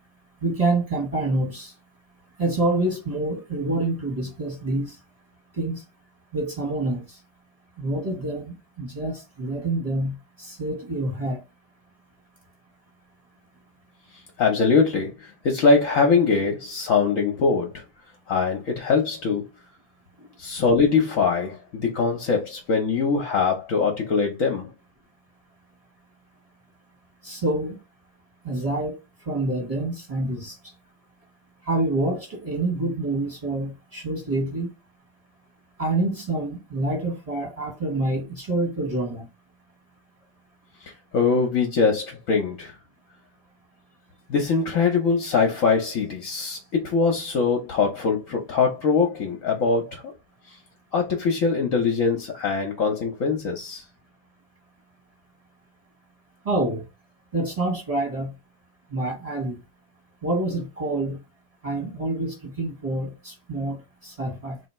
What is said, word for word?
We can compare notes. It's always more rewarding to discuss these things with someone else rather than just letting them sit in your head. Absolutely. It's like having a sounding board, and it helps to solidify the concepts when you have to articulate them. So, aside from the dense scientist, have you watched any good movies or shows lately? I need some lighter fare after my historical drama. Oh, we just bringed this incredible sci fi series. It was so thoughtful, thought provoking about artificial intelligence and consequences. Oh, that sounds right up my alley. What was it called? I'm always looking for smart sci-fi.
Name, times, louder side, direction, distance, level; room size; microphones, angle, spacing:
voice 1, 0.4-1.7 2.4-5.0 5.6-5.8 6.3-7.2 7.8-11.4 20.2-20.3 27.2-27.8 28.4-29.0 29.3-30.6 31.7-34.7 35.8-39.3 56.4-56.8 57.3-58.3 58.9-59.6 60.2-61.2 61.6-64.6, right 2 dB, 25° right, 1.0 m, -27 dB
voice 2, 14.4-17.8 18.3-19.5 20.4-24.7 40.8-42.7 44.3-50.1 50.5-50.6 50.9-53.8, left 4 dB, 60° left, 0.9 m, -22 dB
3.1 x 2.8 x 4.2 m
omnidirectional pair, 2.2 m